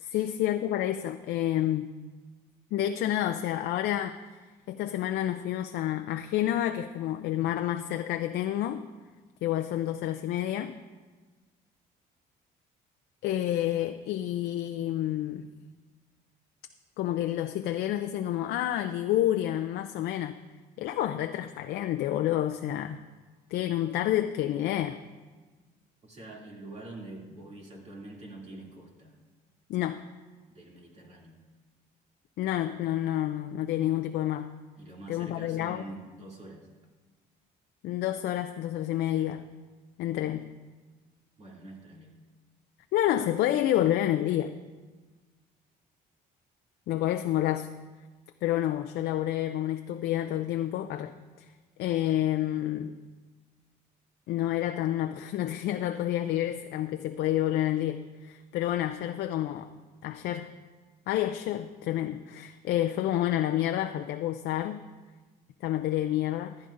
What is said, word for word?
Sí, sí, algo para eso. Eh, de hecho, nada, o sea, ahora esta semana nos fuimos a, a Génova, que es como el mar más cerca que tengo, que igual son dos horas y media. Eh, y mm, como que los italianos dicen como, ah, Liguria, más o menos. El agua es re transparente, boludo, o sea, tiene un target que ni idea. O sea, el lugar donde vos vivís actualmente no tiene costa No, del Mediterráneo. no, no, no, no, no tiene ningún tipo de mar. Y lo más Tengo un par cerca de lagos, son dos horas. dos horas, dos horas y media en tren. Bueno, no es tan lejos. No, no, se puede ir y volver en el día, lo cual es un golazo. Pero bueno, yo laburé como una estúpida todo el tiempo, arre. Em, no era tan, una- no tenía tantos días libres, aunque se puede ir y volver en el día. Pero bueno, ayer fue como, ayer, ay, ayer, tremendo. Eh, fue como, bueno, la mierda, falté a cursar esta materia de mierda.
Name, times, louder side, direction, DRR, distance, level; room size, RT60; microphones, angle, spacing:
voice 1, 0.0-1.9 2.7-4.2 4.7-8.8 9.4-10.7 13.2-15.5 17.0-20.4 20.8-23.0 23.5-25.0 29.7-30.0 32.4-34.5 35.1-35.9 37.8-39.5 40.0-40.4 42.9-44.5 46.9-47.7 48.4-51.5 51.8-52.9 54.3-59.7 60.0-60.5 61.1-64.8 65.6-66.5, left 12 dB, 75° left, 7 dB, 0.5 m, -29 dB
voice 2, 26.0-29.2 30.5-31.4 34.8-36.7 41.4-42.1, right 2 dB, 40° right, -2 dB, 2.6 m, -45 dB
14.5 x 10.5 x 2.6 m, 1.3 s
cardioid pair, 110°, 17 cm